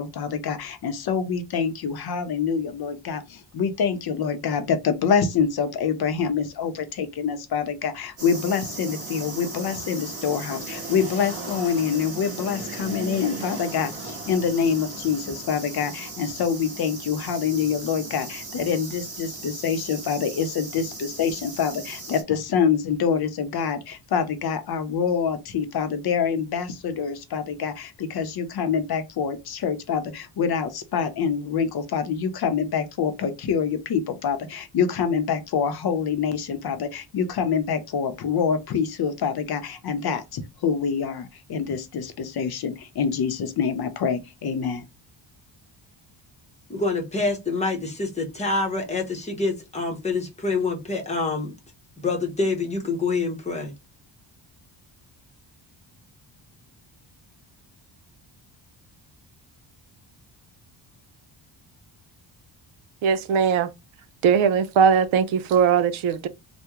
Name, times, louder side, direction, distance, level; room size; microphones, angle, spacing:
voice 1, 0.0-44.9, left 6 dB, 55° left, 0.6 m, -26 dB
sound 1, 8.2-22.2, right 2 dB, 30° right, 1.7 m, -37 dB
voice 2, 46.7-51.5 52.0-53.7, left 3 dB, 15° left, 0.7 m, -26 dB
voice 3, 63.0-63.7 64.2-66.3, right 7 dB, 90° right, 0.6 m, -20 dB
3.5 x 2.1 x 2.9 m
wide cardioid pair, 170°, 47 cm